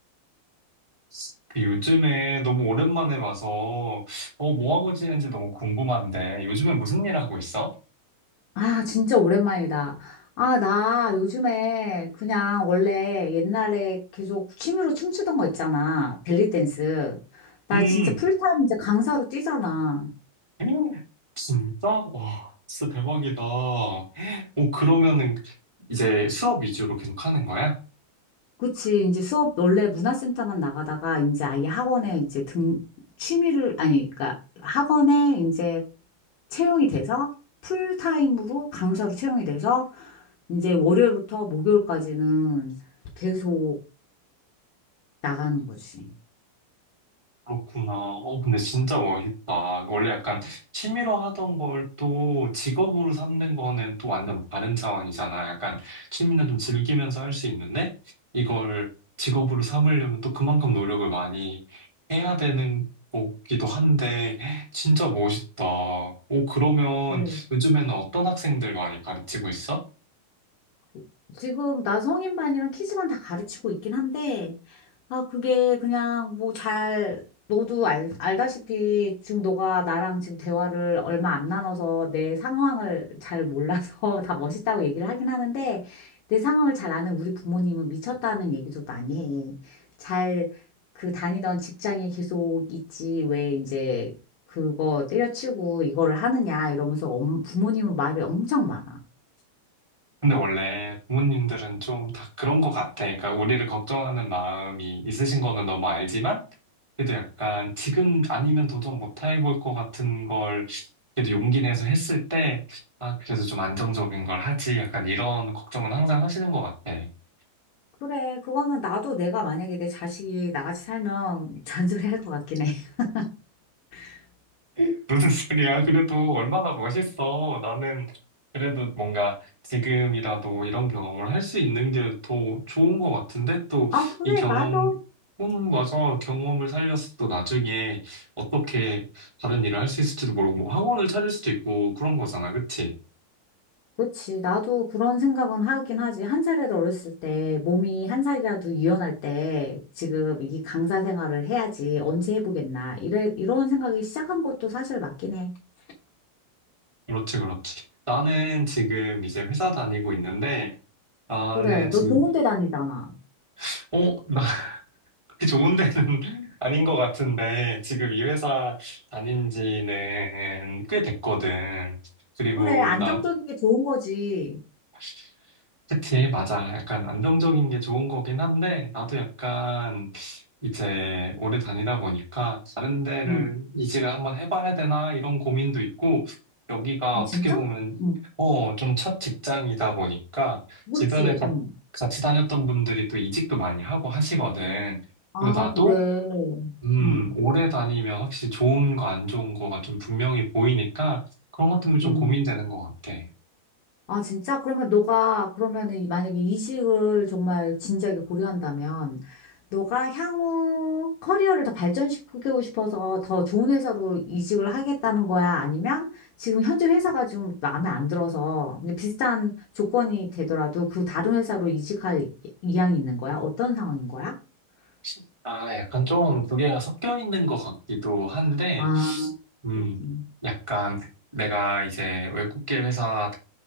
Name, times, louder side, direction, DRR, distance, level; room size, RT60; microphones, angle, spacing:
voice 1, 1.1-7.7 17.7-18.2 20.6-21.0 21.3-25.5 25.9-27.7 47.5-57.9 58.3-58.9 59.2-62.8 63.1-69.8 100.2-106.4 107.0-110.9 111.2-117.1 124.8-128.0 128.5-134.9 135.4-142.9 157.1-157.8 158.1-160.7 161.3-162.2 163.6-164.8 165.4-171.9 172.4-173.2 174.9-175.3 175.9-186.3 186.7-187.9 188.4-191.5 191.9-195.0 195.4-195.9 196.8-201.2 201.6-203.3 225.0-225.1 225.4-229.3 229.6-230.0 230.4-231.1 231.3-233.3, right 2 dB, 10° right, -2 dB, 1.5 m, -25 dB
voice 2, 8.6-20.1 28.6-32.8 33.2-34.3 34.6-35.8 36.5-37.3 37.6-40.2 40.5-42.7 43.2-43.8 45.2-46.1 67.1-67.4 71.3-74.8 75.1-77.2 77.5-90.5 91.0-94.1 94.5-99.0 118.0-123.2 123.9-124.2 133.9-135.0 144.0-155.5 161.5-163.1 172.6-174.6 183.2-183.5 187.3-187.6 188.0-188.2 190.9-191.7 195.3-196.7 197.0-197.3 202.0-202.6 204.1-222.3 222.6-224.3 228.8-229.3 230.0-230.2, left 4 dB, 65° left, -1 dB, 2.3 m, -25 dB
6.2 x 5.8 x 4.8 m, 0.32 s
omnidirectional pair, 5.2 m